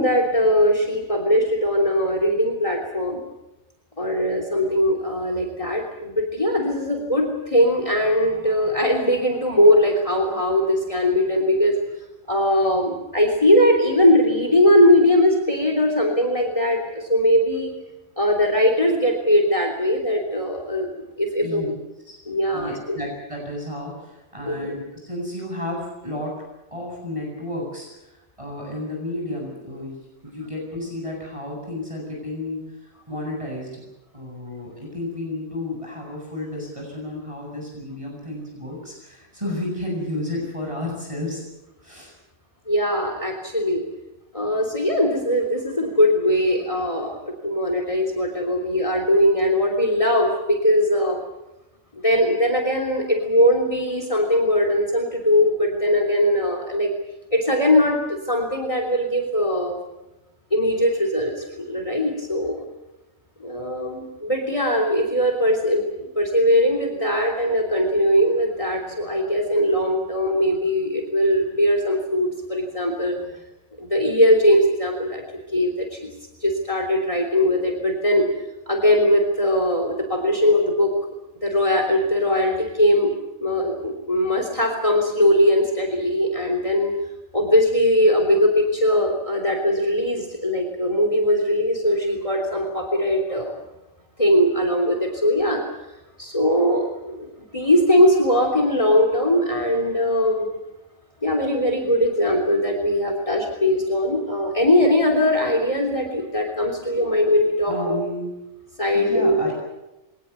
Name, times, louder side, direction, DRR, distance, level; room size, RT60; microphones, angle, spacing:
voice 1, 0.0-3.2 4.0-11.8 12.3-17.7 18.2-20.9 21.2-21.7 22.3-23.0 24.5-24.7 42.7-43.8 44.3-51.2 52.0-56.9 57.3-59.8 60.5-62.6 63.4-73.2 73.8-76.1 76.4-78.3 78.7-80.9 81.4-83.1 83.4-86.9 87.3-93.6 94.2-95.6 96.2-97.3 97.5-100.5 101.2-108.0 108.8-109.5, left 1 dB, 30° left, 4 dB, 3.3 m, -20 dB
voice 2, 21.4-21.7 22.1-22.2 22.5-26.3 26.7-28.1 28.4-33.8 34.1-41.4 41.8-42.1 107.7-108.3 108.9-109.5, left 1 dB, 25° right, -1 dB, 7.7 m, -32 dB
23.5 x 18.5 x 8.3 m, 0.97 s
omnidirectional pair, 1.2 m